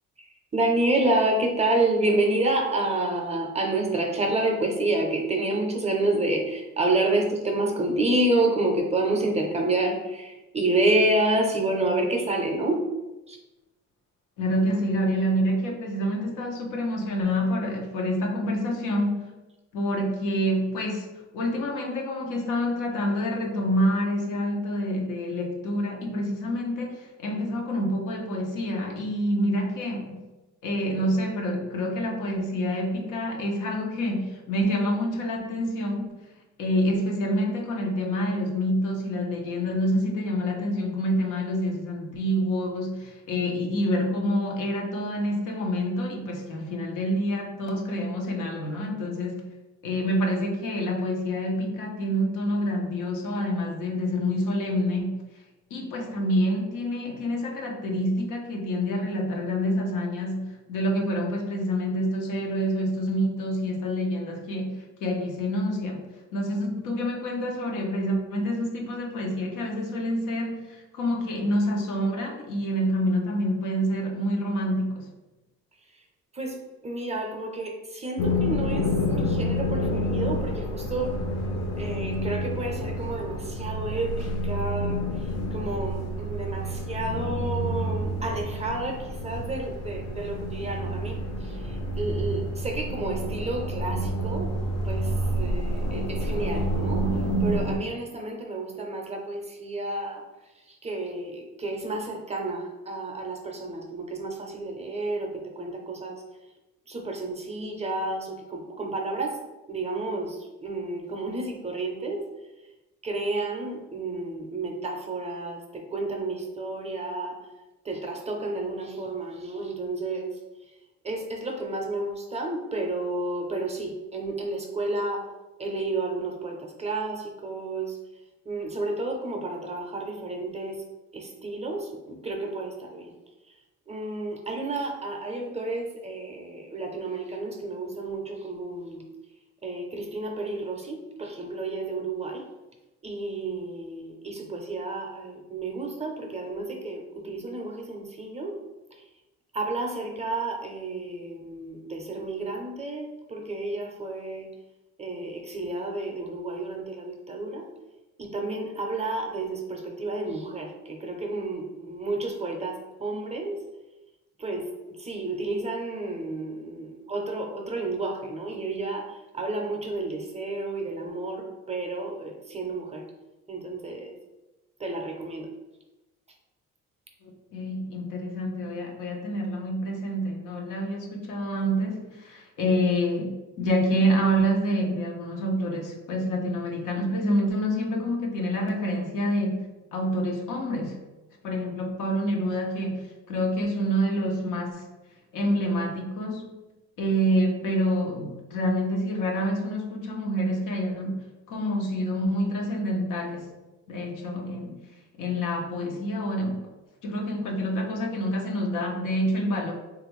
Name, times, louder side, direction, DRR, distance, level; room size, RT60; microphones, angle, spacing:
voice 1, 0.5-12.8 13.3-13.4 75.9-76.0 76.3-81.2 81.8-94.5 94.8-97.0 97.4-100.2 100.6-106.2 106.9-109.4 109.7-112.2 113.0-117.4 117.8-120.3 120.7-120.8 121.0-125.3 125.6-128.0 128.5-130.8 131.1-133.2 133.9-139.0 139.6-142.4 143.0-148.5 148.9-149.0 149.5-154.5 155.0-157.7 158.2-163.6 164.4-173.0 173.5-174.2 174.8-175.5, right 2 dB, 20° right, 1 dB, 0.5 m, -30 dB
voice 2, 14.4-19.3 19.7-30.2 30.6-36.1 36.6-49.5 49.8-55.2 55.7-75.1 177.2-191.0 191.4-194.9 195.3-196.5 197.0-201.2 201.5-203.5 203.9-204.8 205.2-206.7 207.0-209.7, equal, 90° left, 1 dB, 0.7 m, -27 dB
sound 1, 78.2-97.8, equal, 50° left, 0.6 m, -28 dB
3.4 x 2.4 x 3.0 m, 1.1 s
cardioid pair, 120°, 32 cm